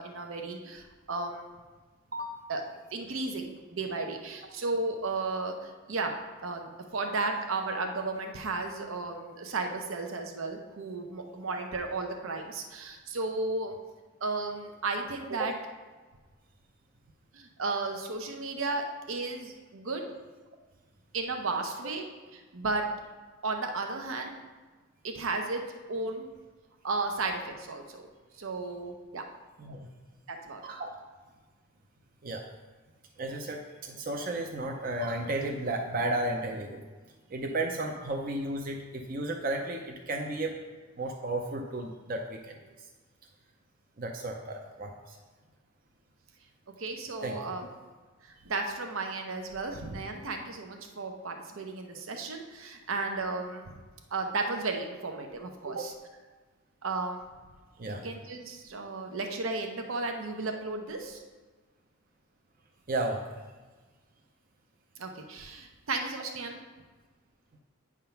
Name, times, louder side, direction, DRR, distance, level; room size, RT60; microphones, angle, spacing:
voice 1, 0.0-1.5 2.5-2.6 2.9-6.1 6.4-13.8 14.2-15.6 17.3-20.1 21.1-22.1 22.3-22.9 23.4-24.3 25.0-26.3 26.8-28.1 28.4-29.2 30.3-30.6 46.8-47.7 48.2-53.8 54.1-55.9 56.8-57.2 57.8-61.2 65.0-66.6, right 3 dB, 75° right, 4 dB, 0.8 m, -34 dB
voice 2, 33.2-36.8 37.3-40.5 41.0-42.6 44.0-45.2 47.2-47.4 57.8-58.0 62.9-63.2, right 2 dB, 40° right, 3 dB, 0.5 m, -33 dB
9.2 x 3.6 x 5.7 m, 1.3 s
head